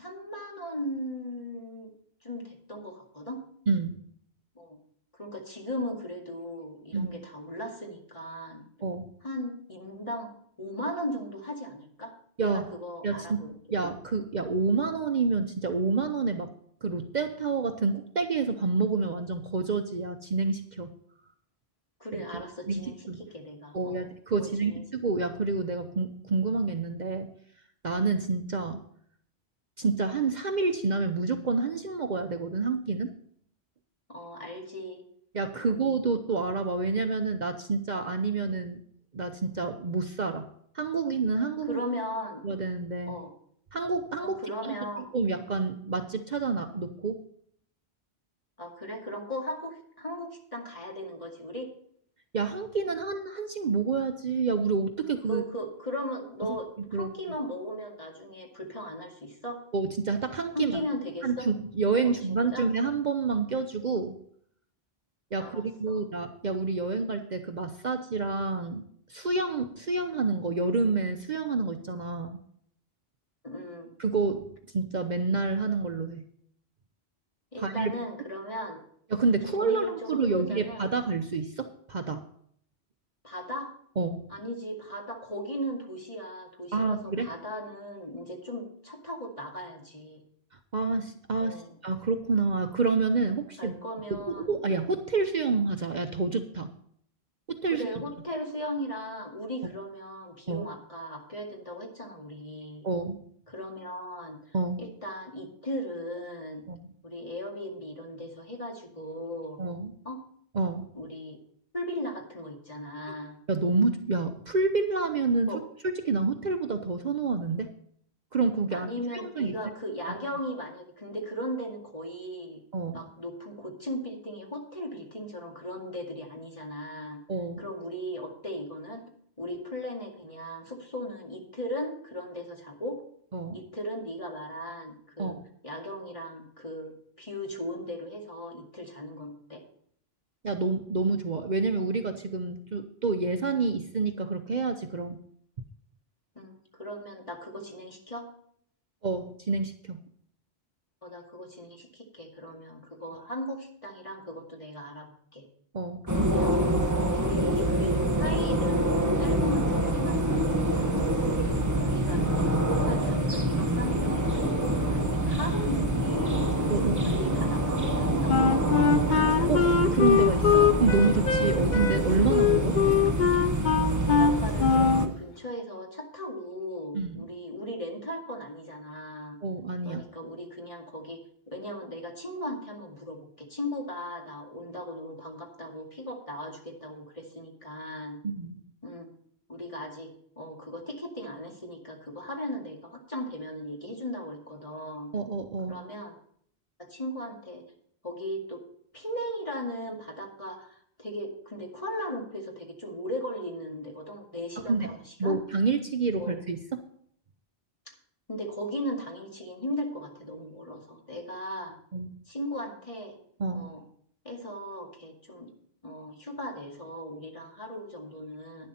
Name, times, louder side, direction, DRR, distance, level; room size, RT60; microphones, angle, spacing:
voice 1, 0.0-1.9 2.2-3.4 4.6-4.8 5.1-8.6 9.2-10.3 10.6-12.1 12.4-13.5 22.0-24.8 34.1-35.0 35.5-35.9 41.6-42.4 43.1-43.3 44.2-45.1 48.6-51.7 55.3-59.6 60.5-61.5 62.0-62.7 65.4-66.0 73.4-73.9 77.5-78.8 79.5-80.8 83.2-83.7 84.3-90.2 91.4-91.8 93.6-94.5 97.7-102.9 103.5-104.4 104.8-106.6 107.0-109.6 110.0-110.2 110.9-111.4 111.7-113.4 115.5-115.6 118.7-122.6 122.9-127.2 127.6-129.0 129.4-133.0 133.5-135.4 135.6-139.6 146.4-148.3 151.0-155.4 156.1-156.8 157.2-158.9 159.1-166.5 166.8-168.6 174.0-179.4 179.8-181.2 181.5-188.2 188.8-189.1 189.5-195.1 195.7-196.2 196.8-197.6 198.0-198.6 198.9-205.4 206.2-206.4 207.9-208.0 208.3-211.8 212.3-213.2 213.5-213.9 214.2-215.5 215.8-218.7, equal, 30° left, 0 dB, 2.3 m, -37 dB
voice 2, 3.7-4.0 6.9-7.1 8.8-9.1 12.4-12.7 13.0-13.4 13.7-16.5 16.8-20.9 22.3-23.2 23.7-27.3 27.8-28.8 29.8-33.1 35.3-38.8 39.1-40.5 40.7-41.8 42.4-43.2 43.7-44.4 44.6-44.7 45.1-47.2 52.3-55.4 56.9-57.1 59.7-60.8 61.2-64.2 65.3-68.8 69.1-72.4 74.0-76.2 77.6-77.9 79.1-82.2 84.0-84.2 86.7-87.3 90.7-93.8 94.1-96.7 97.5-97.9 100.5-100.7 102.8-103.2 104.5-104.9 106.7-106.9 109.6-109.9 110.5-110.9 113.5-117.7 118.3-119.6 122.7-123.0 127.3-127.6 133.3-133.6 135.2-135.4 140.4-145.2 149.0-150.0 155.7-156.1 166.7-166.9 169.1-172.8 176.9-177.3 179.4-180.0 188.2-188.6 195.1-195.8 204.7-204.9 205.2-206.8 211.9-212.1 213.4-213.7, right 4 dB, 45° right, 6 dB, 0.8 m, -28 dB
sound 1, 156.1-175.1, right 1 dB, 15° right, 1.2 m, -26 dB
Wind instrument woodwind instrument, 168.3-175.1, left 7 dB, 50° left, 0.8 m, -23 dB
11.5 x 10.5 x 4.3 m, 0.64 s
omnidirectional pair, 1.1 m